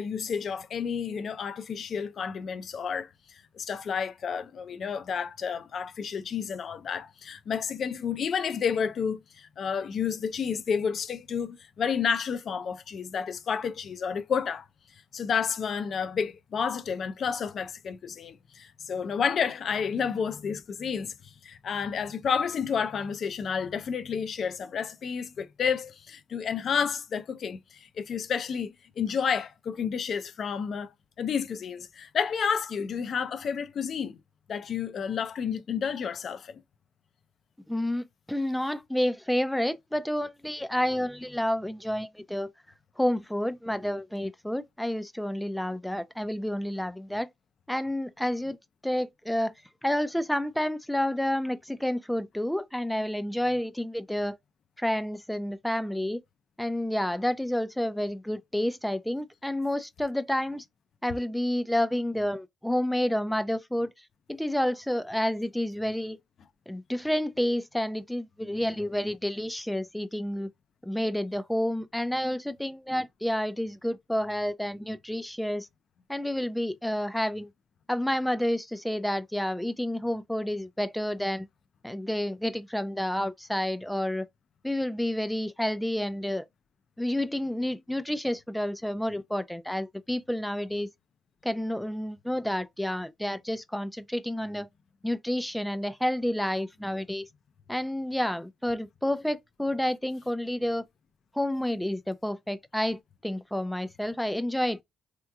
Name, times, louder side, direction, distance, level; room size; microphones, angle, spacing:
voice 1, 0.0-14.7 15.1-30.9 31.2-34.2 34.5-36.6, left 6 dB, 55° left, 0.5 m, -30 dB
voice 2, 37.7-42.5 43.0-47.3 47.7-48.6 48.8-49.5 49.8-54.4 54.8-56.2 56.6-60.6 61.0-63.9 64.3-66.2 66.7-70.5 70.8-75.7 76.1-77.5 77.9-81.5 81.8-84.3 84.6-86.4 87.0-90.9 91.4-94.7 95.0-97.3 97.7-100.8 101.3-104.8, left 1 dB, 5° left, 0.4 m, -29 dB
3.4 x 2.9 x 2.3 m
cardioid pair, 100°, 0 cm